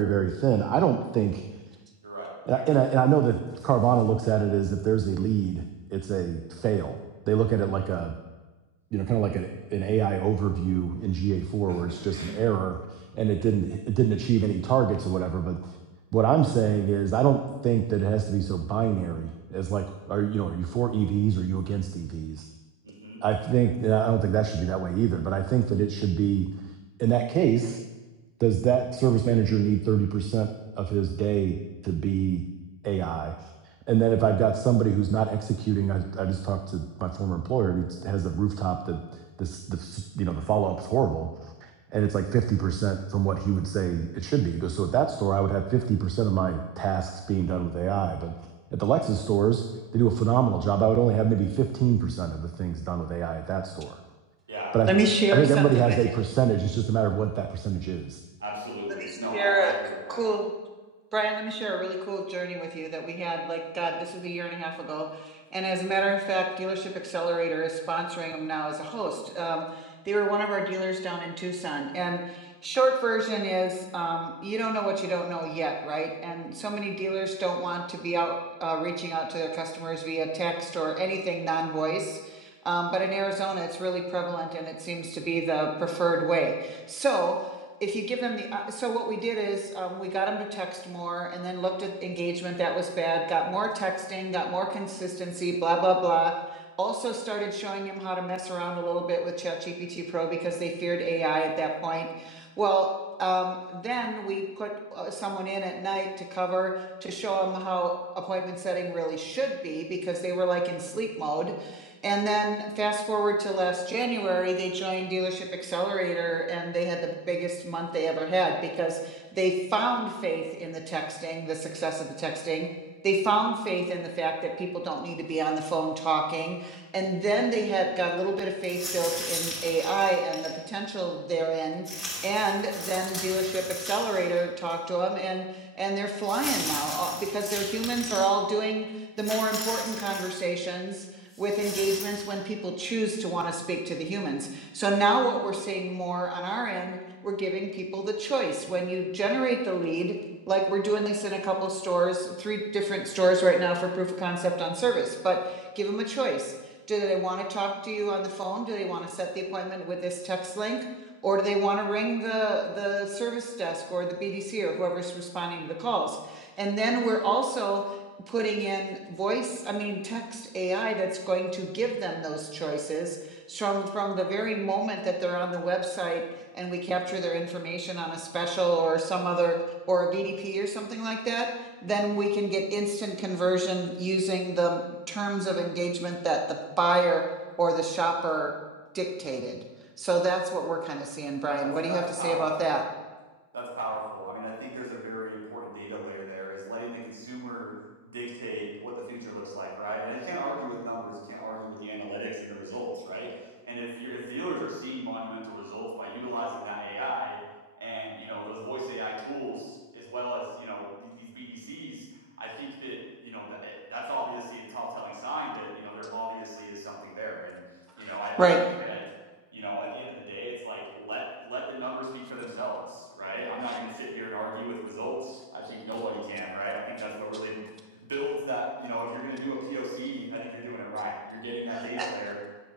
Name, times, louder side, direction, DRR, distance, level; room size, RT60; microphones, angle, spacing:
voice 1, 0.0-1.4 2.5-3.4 3.6-5.6 5.9-7.0 7.3-8.1 8.9-15.8 16.1-22.5 23.2-26.5 27.0-27.8 28.4-30.5 30.8-31.6 31.8-32.4 32.8-33.5 33.9-48.3 48.7-49.7 49.9-54.0 54.7-54.9 55.3-58.2, right 11 dB, 35° right, 9 dB, 0.5 m, -25 dB
voice 2, 2.0-3.0 11.7-11.8 12.1-12.3 13.2-13.5 22.8-23.2 54.5-54.7 58.4-60.2 191.6-192.8 193.5-197.7 198.0-207.4 207.8-217.6 218.0-219.0 219.5-227.6 228.1-232.4, right 1 dB, 70° right, 0 dB, 2.1 m, -35 dB
voice 3, 54.8-56.1 59.0-59.7 60.1-60.5 61.1-87.5 87.8-102.9 103.2-122.7 123.0-147.0 147.2-150.1 150.5-156.5 156.9-160.8 161.2-168.0 168.3-176.2 176.5-179.6 179.9-181.5 181.8-184.8 185.1-187.2 187.6-188.5 188.9-189.6 190.0-192.8 218.0-218.1 218.4-218.6 232.0-232.1, right 2 dB, 20° right, 4 dB, 1.1 m, -28 dB
sound 1, 128.6-130.6 131.8-134.4 134.7-134.8 136.2-138.3 139.2-140.4 141.3-142.4, equal, 5° right, 2.7 m, -36 dB
11.0 x 8.3 x 3.7 m, 1.2 s
figure-of-eight pair, 90°, 0 cm